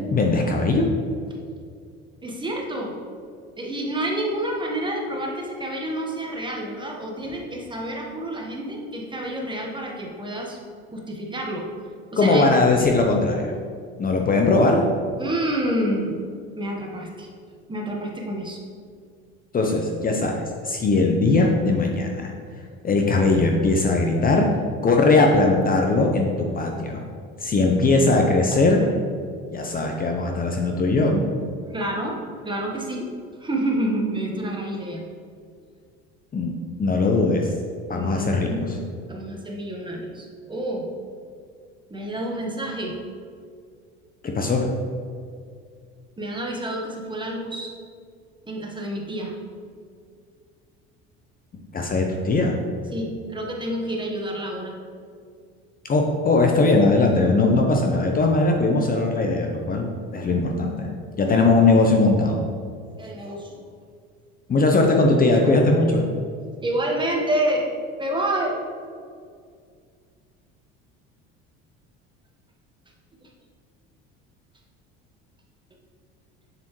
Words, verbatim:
¿Vendes cabello? Es cierto. Y no hay ninguna manera de probar que ese cabello no sea real, ¿verdad? O tiene que saber a juro la gente que es cabello real para que puedas justificarlo. O ¿Cómo sea, van a decir lo contrario? No lo pueden probar. Mmm, me atrapaste. Me atrapaste con eso. Entonces, ya sabes, si el día de mañana el cabello empieza a gritar, corre a plantarlo en tu patio. Si empieza a crecer, ya sabes que vamos a estar haciendo tú y yo. Claro, claro que sí. Me diste una gran idea. No lo dudes, vamos a ser ricos. Vamos a ser millonarios. Oh, me ha llegado un mensaje. ¿Qué pasó? Me han avisado que se fue la luz en casa de mi tía. ¿Casa de tu tía? Sí, creo que tengo que ir a ayudarla ahora. Oh, oh, está bien, adelante, no, no pasa nada. De todas maneras pudimos cerrar otra idea, lo cual es lo importante. Ya tenemos un negocio montado. El negocio. Mucha suerte con tu tía, cuídate mucho. Igualmente, me voy.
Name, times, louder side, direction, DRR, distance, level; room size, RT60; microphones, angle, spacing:
voice 1, 0.1-0.9 12.2-13.5 14.0-14.8 19.5-22.3 22.8-24.5 24.8-27.0 27.4-28.8 29.5-31.2 36.3-36.5 36.8-37.5 37.9-38.8 44.2-44.7 51.7-52.6 55.8-60.9 61.2-62.4 64.5-66.0, left 3 dB, 30° left, 2 dB, 0.8 m, -20 dB
voice 2, 2.2-3.0 3.6-10.6 10.9-11.7 12.1-12.8 15.2-16.1 16.5-17.3 17.7-18.6 31.7-32.2 32.4-33.1 33.4-35.0 37.9-38.8 39.1-40.9 41.9-43.0 46.2-47.7 48.5-49.3 52.9-54.8 61.3-61.5 63.0-63.6 66.6-67.7 68.0-68.6 73.2-73.3, right 1 dB, 15° right, -1 dB, 1.3 m, -28 dB
6.9 x 6.8 x 3.2 m, 2.2 s
supercardioid pair, 95°, 29 cm